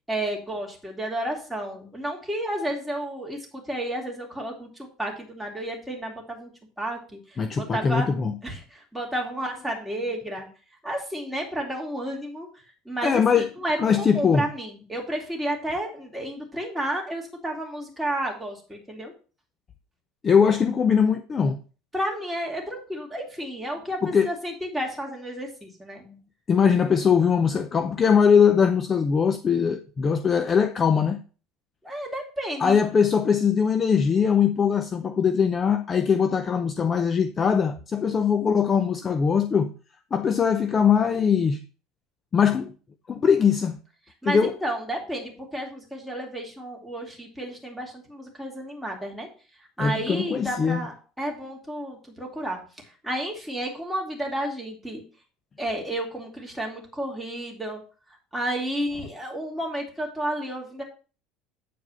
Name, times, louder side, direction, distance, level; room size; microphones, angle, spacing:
voice 1, 0.1-6.5 6.8-8.1 8.4-10.5 10.8-12.5 12.8-19.1 21.9-26.0 31.8-32.8 44.2-49.3 49.8-52.6 53.0-55.0 55.6-57.8 58.3-60.8, right 1 dB, 5° right, 2.6 m, -31 dB
voice 2, 7.4-8.3 13.0-13.5 13.8-14.4 20.2-21.6 24.0-24.3 26.5-31.2 32.6-39.7 40.1-41.6 42.3-42.7 43.1-43.8 44.2-44.5 49.8-50.8, left 6 dB, 20° left, 0.6 m, -21 dB
9.1 x 4.7 x 5.6 m
cardioid pair, 150°, 0 cm